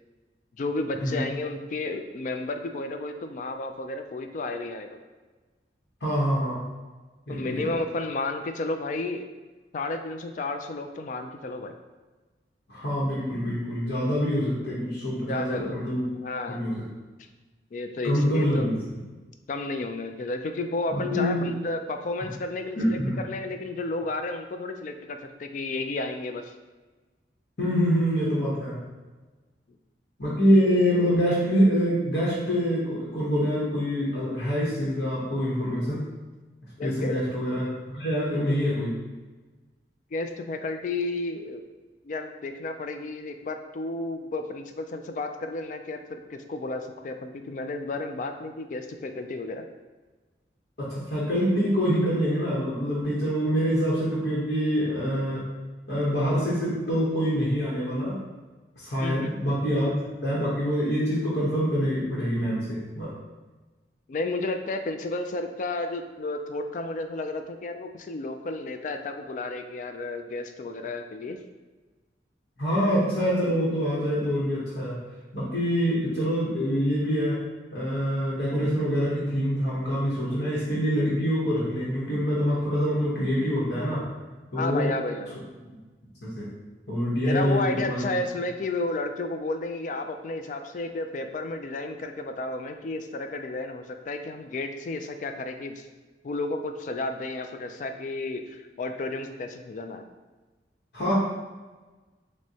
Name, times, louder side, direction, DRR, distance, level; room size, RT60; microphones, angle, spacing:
voice 1, 0.6-5.1 7.3-9.3 9.7-11.7 15.3-15.8 16.2-16.6 17.7-18.7 19.5-26.5 36.8-37.2 40.1-41.6 42.0-49.6 59.0-59.3 64.1-71.4 84.6-85.4 87.2-95.9 96.2-100.0, left 2 dB, 45° left, 6 dB, 0.3 m, -32 dB
voice 2, 6.0-6.6 7.3-7.7 12.7-16.1 16.5-16.7 18.0-19.0 20.9-21.5 22.8-23.2 27.6-28.8 30.2-36.0 36.8-39.0 50.8-55.4 55.9-58.2 58.8-59.9 60.2-63.1 72.6-75.0 75.3-77.4 77.7-84.1 84.5-84.9 86.2-86.5 86.9-88.2 100.9-101.1, equal, 60° left, -7 dB, 0.9 m, -25 dB
6.0 x 2.1 x 2.8 m, 1.3 s
head